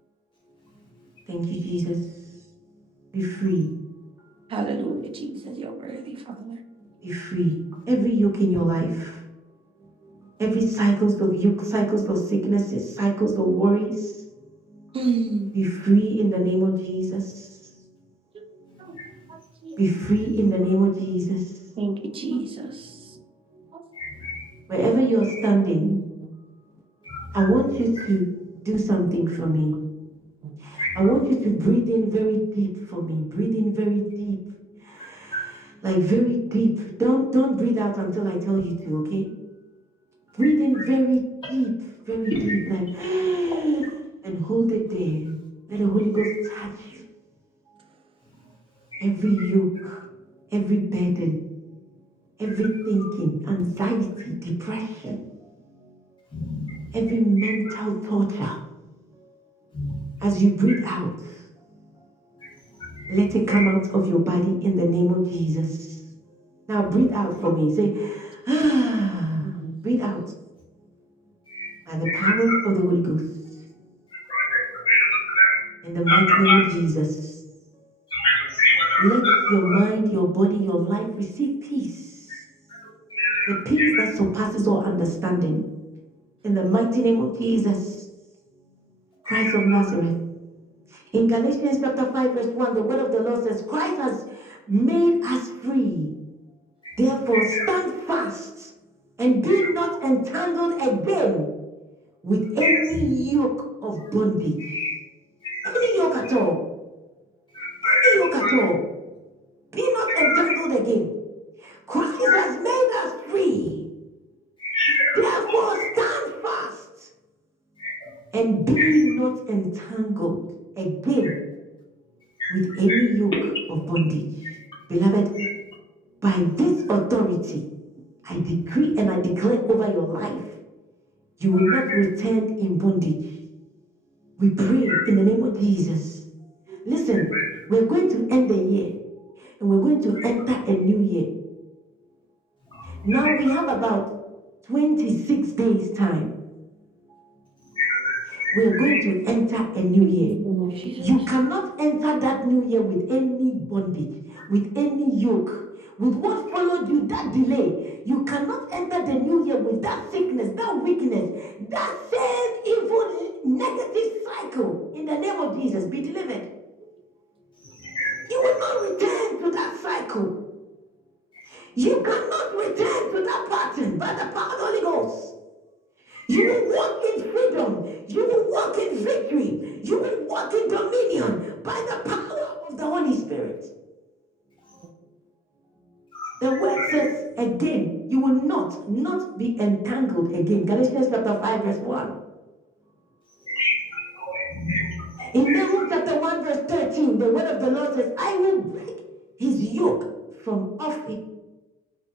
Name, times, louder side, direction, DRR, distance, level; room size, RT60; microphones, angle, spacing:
voice 1, 1.3-2.0 3.1-3.7 7.0-7.5 7.9-9.2 10.4-14.1 15.5-17.5 19.8-21.4 24.7-25.9 27.3-28.3 28.6-29.7 30.6-34.4 34.8-39.3 40.4-41.7 42.1-43.8 44.2-45.3 45.7-47.0 49.0-50.0 50.5-51.4 52.4-55.2 56.9-58.6 60.2-61.1 63.1-65.8 66.7-69.6 69.8-70.2 71.9-73.2 75.8-77.3 79.0-79.2 79.5-82.1 83.7-85.6 86.4-88.0 89.2-90.1 91.1-96.1 97.0-98.7 99.2-101.5 102.2-103.5 103.8-104.5 105.6-106.6 107.9-108.8 109.7-111.1 111.6-113.8 115.1-116.7 118.3-120.4 120.8-121.3 122.5-123.3 123.7-124.2 124.9-125.3 126.2-127.6 128.2-130.4 131.4-133.1 134.4-136.2 136.8-137.3 137.7-138.9 139.6-141.2 142.8-144.0 144.7-146.2 148.5-150.3 151.0-154.1 154.3-166.4 168.3-170.3 171.5-175.3 176.1-183.5 186.4-187.1 187.4-192.1 195.2-198.9 199.4-199.9 200.4-201.1, right 1 dB, 15° right, -4 dB, 0.8 m, -23 dB
voice 2, 4.5-6.6 14.9-15.5 18.8-19.0 19.6-19.8 21.8-22.9 23.7-23.8 25.8-26.0 29.5-29.9 30.4-30.5 69.4-69.7 136.7-136.8 150.0-151.1, right 4 dB, 30° right, 5 dB, 0.4 m, -29 dB
voice 3, 23.9-24.3 25.3-25.4 27.0-27.5 28.0-28.1 30.8-31.0 35.3-35.4 40.7-40.8 42.3-42.6 46.2-46.4 48.9-49.0 56.3-56.7 57.4-57.7 59.7-60.0 60.7-60.8 63.0-63.1 63.5-63.7 71.5-71.7 72.0-72.6 74.3-75.6 76.1-76.6 78.1-79.8 82.3-82.4 82.7-84.0 89.2-89.8 96.8-96.9 97.3-97.7 99.5-99.7 102.6-102.8 104.6-104.9 105.4-105.9 107.5-108.6 110.1-110.5 112.2-112.4 114.6-115.2 115.5-115.9 117.8-117.9 118.8-118.9 121.2-121.3 122.4-122.5 122.9-123.0 125.4-125.5 131.6-132.0 134.8-135.0 137.3-137.5 140.2-140.3 142.7-143.6 147.8-149.0 154.4-154.5 167.8-168.3 176.3-176.5 186.1-187.0 193.5-195.6, left 1 dB, 30° left, -3 dB, 1.2 m, -24 dB
2.6 x 2.3 x 2.6 m, 1.1 s
cardioid pair, 110°, 17 cm